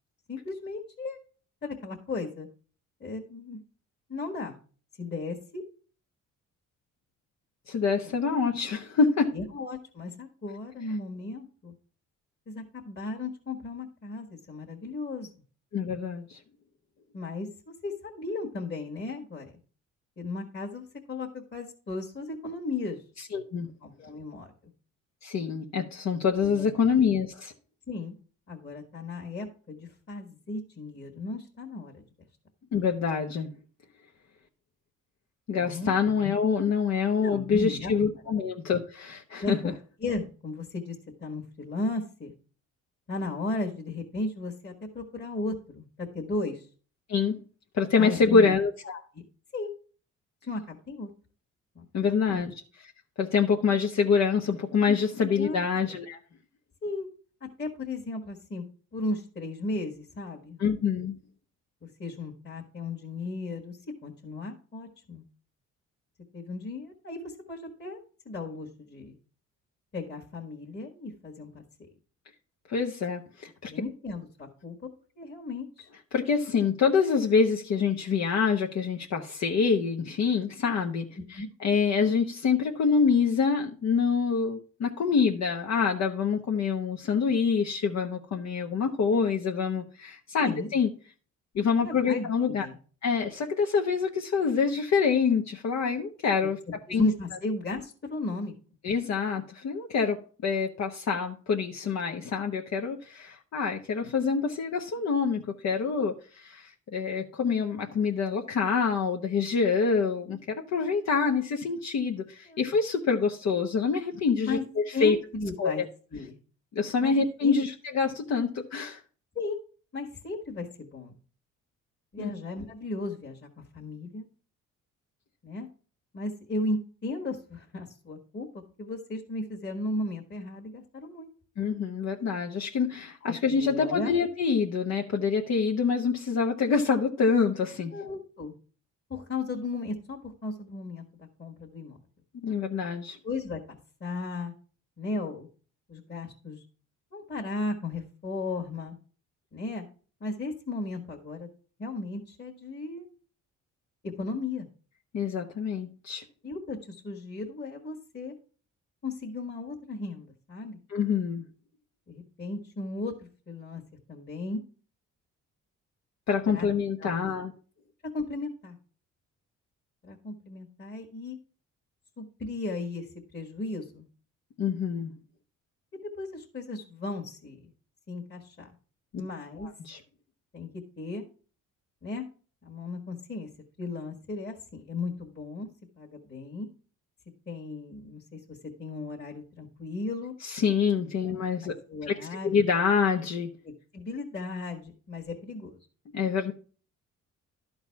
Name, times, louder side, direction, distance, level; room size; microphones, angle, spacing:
voice 1, 0.3-1.2 1.6-2.5 3.0-3.6 4.1-4.6 5.0-5.7 8.1-8.2 9.3-11.8 12.5-15.3 17.1-19.5 20.2-23.0 23.8-24.5 26.3-26.7 27.9-28.1 28.5-32.3 35.5-35.9 37.2-37.9 38.2-38.4 39.4-39.7 40.0-42.3 43.1-46.7 48.0-48.5 48.8-49.2 49.5-49.7 50.5-51.1 51.8-52.4 54.9-55.0 55.4-55.6 56.8-57.1 57.4-58.6 58.9-60.6 61.8-65.2 66.3-68.0 68.3-69.2 69.9-71.6 73.6-74.9 75.2-75.9 81.3-81.5 90.4-90.7 91.8-92.8 96.4-96.5 96.9-98.5 112.4-112.6 114.5-114.6 114.9-115.8 116.1-116.4 117.0-117.2 117.4-117.6 119.4-119.6 119.9-121.2 122.1-123.5 123.7-124.3 125.4-125.7 126.1-131.3 133.2-134.1 137.9-138.6 139.1-142.0 143.2-144.5 145.0-145.5 145.9-146.6 147.1-149.0 149.5-149.9 150.2-151.5 151.8-153.1 154.0-154.7 156.4-158.3 159.0-160.8 162.1-163.8 164.1-164.6 166.5-166.7 167.0-167.4 168.0-168.8 170.0-171.4 172.2-174.1 175.9-177.7 178.1-178.7 179.2-179.7 180.5-181.2 182.0-182.3 182.6-183.5 183.8-185.7 186.0-186.7 187.5-190.3 191.2-191.3 191.6-192.6 193.6-195.8, left 2 dB, 35° left, 1.7 m, -35 dB
voice 2, 7.7-9.3 15.7-16.4 23.2-23.7 25.2-27.5 32.7-33.5 35.5-39.7 47.1-47.4 47.7-48.7 51.9-52.5 53.2-56.2 60.6-61.1 72.7-73.7 76.1-90.9 91.5-92.7 93.0-96.6 96.9-97.1 98.8-114.6 115.0-115.2 115.6-115.8 116.7-119.0 122.2-122.3 131.6-137.9 142.3-143.2 155.1-156.2 160.9-161.5 166.3-167.5 174.6-175.1 179.6-180.0 190.4-191.7 192.1-192.2 192.4-193.6 196.1-196.5, left 5 dB, 60° left, 1.0 m, -26 dB
12.0 x 4.0 x 5.9 m
cardioid pair, 90°, 30 cm